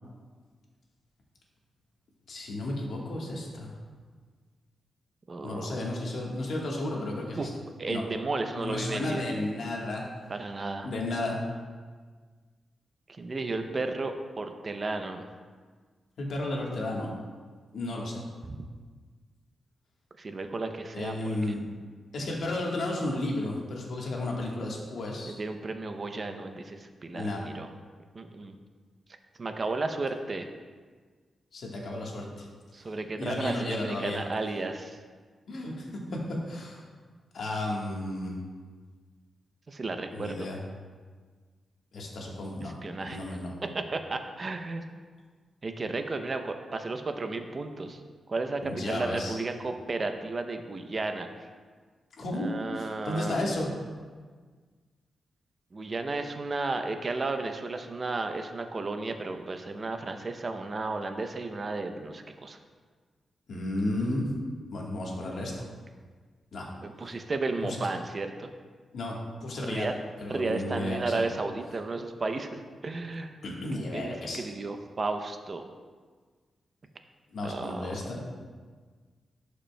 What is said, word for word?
Si no me equivoco, es esta. No lo sé, no estoy, se- no estoy del todo seguro, pero creo que es Uf, esta. el No, Temol, eso no no lo me vi suena venir. de nada, Para nada. de nada. ¿Quién dirigió El perro hortelano? El perro del hortelano. No lo sé. Pues sirve con la que sea porque Em, es que el perro del hortelano es un libro, pero supongo que sacaron una película le después. dieron un premio Goya de noventa y seis Pilar Nah, Miró. Mm, mm. Se me acabó la suerte. se te acaba la suerte. ¿Sobre qué Y la trata mía la no serie llega americana todavía. Alias? Am, Esa sí la ni recuerdo. idea. Esta supongo. No, no, Espionaje. no. no. ¡Ey, qué récord! Mira, cu- pasé los cuatro mil puntos. ¿Cuál es la capital de Ya la ves. República Cooperativa de Guyana? ¿Cómo? ¿Dónde está Ah, eso? Guyana es una, eh, que al lado de Venezuela es una, es una colonia, pero pues hay una francesa, una holandesa y una de no sé qué cosa. Mm, bueno, vamos a ponerle esto. Me No, pusiste puse. Belmopan, ¿cierto? No, puse Riad, Riyadh, pero Riad ni está en idea, Arabia sí. Saudita, en uno de esos países. Ni ¿Quién idea de qué es. escribió Fausto? Vamos a ponerle esta. Ah,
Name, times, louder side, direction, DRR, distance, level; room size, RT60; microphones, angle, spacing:
voice 1, 2.3-3.7 5.4-7.5 7.9-8.0 8.6-10.0 10.8-11.4 16.2-17.1 17.7-18.2 20.9-21.6 22.1-25.4 27.1-27.4 31.5-32.5 33.2-34.2 35.5-35.9 36.5-36.8 37.3-38.4 40.1-40.6 41.9-42.7 43.0-43.5 48.6-49.4 52.2-53.7 63.5-64.3 64.7-65.6 66.5-66.7 67.0-67.1 67.6-67.8 68.9-71.2 73.4-74.5 77.3-78.2, left 1 dB, 70° left, -2 dB, 1.3 m, -33 dB
voice 2, 5.3-5.8 7.4-7.5 7.8-9.2 10.3-10.9 13.1-15.3 18.5-18.6 20.2-21.1 21.4-21.5 25.2-27.7 28.1-28.5 29.4-30.5 32.7-35.0 39.7-40.5 42.6-44.8 45.6-48.0 48.3-51.3 52.3-53.5 55.7-62.6 66.8-68.5 69.6-69.9 70.3-73.4 73.9-75.6 77.4-77.9, right 3 dB, 35° right, 6 dB, 0.6 m, -33 dB
11.5 x 5.1 x 2.2 m, 1.5 s
wide cardioid pair, 110°, 0 cm